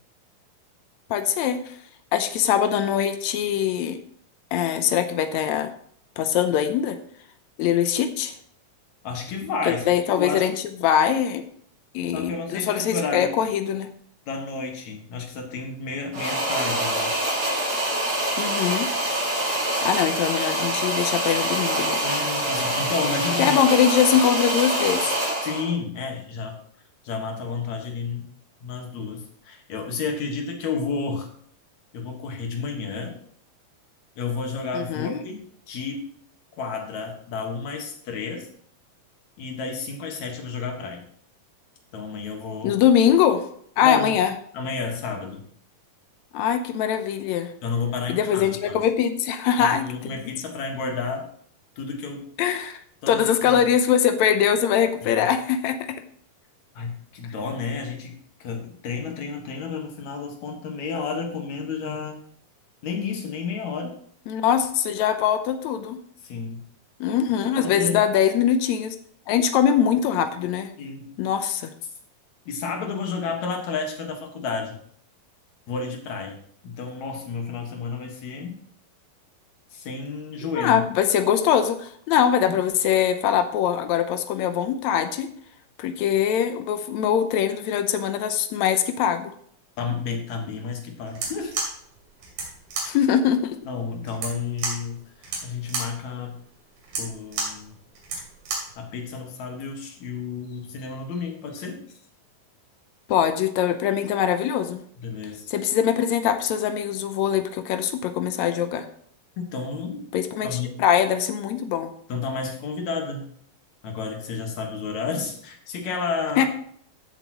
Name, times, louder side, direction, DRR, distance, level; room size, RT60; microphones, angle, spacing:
voice 1, 1.1-1.8 2.1-4.0 4.5-5.7 6.2-7.0 7.6-8.3 9.7-10.5 10.8-11.4 11.9-13.9 18.4-18.9 19.8-22.0 23.4-25.2 34.7-35.1 42.6-43.5 43.8-44.3 46.3-47.5 48.1-50.2 52.4-52.8 53.1-56.0 64.3-66.0 67.0-68.9 69.3-70.7 71.2-71.7 80.6-85.3 85.8-89.3 92.8-93.6 103.1-104.8 105.5-108.9 110.1-111.9 116.4-116.5, left 9 dB, 80° left, 8 dB, 1.6 m, -22 dB
voice 2, 9.0-10.5 12.1-13.4 14.3-17.3 22.0-23.6 25.4-26.6 27.0-28.2 28.6-31.3 31.9-33.2 34.2-36.1 36.6-38.5 39.4-41.1 41.9-42.8 43.8-44.2 44.5-45.4 47.6-48.8 49.6-51.3 51.8-52.3 53.0-53.6 55.0-55.3 56.7-58.1 58.4-62.2 62.8-64.0 66.2-66.6 67.6-68.1 70.8-71.1 72.5-74.8 75.7-76.4 76.6-78.6 79.7-80.8 89.8-91.6 93.7-96.4 97.0-97.7 98.8-101.8 105.0-105.5 109.4-110.1 110.4-110.8 112.1-113.3 113.8-116.5, left 5 dB, 60° left, 2 dB, 2.6 m, -31 dB
sound 1, 16.1-25.7, right 1 dB, 40° right, 4.2 m, -25 dB
sound 2, 91.1-98.8, right 3 dB, 90° right, 4.5 m, -33 dB
15.5 x 7.0 x 3.0 m, 0.63 s
omnidirectional pair, 4.0 m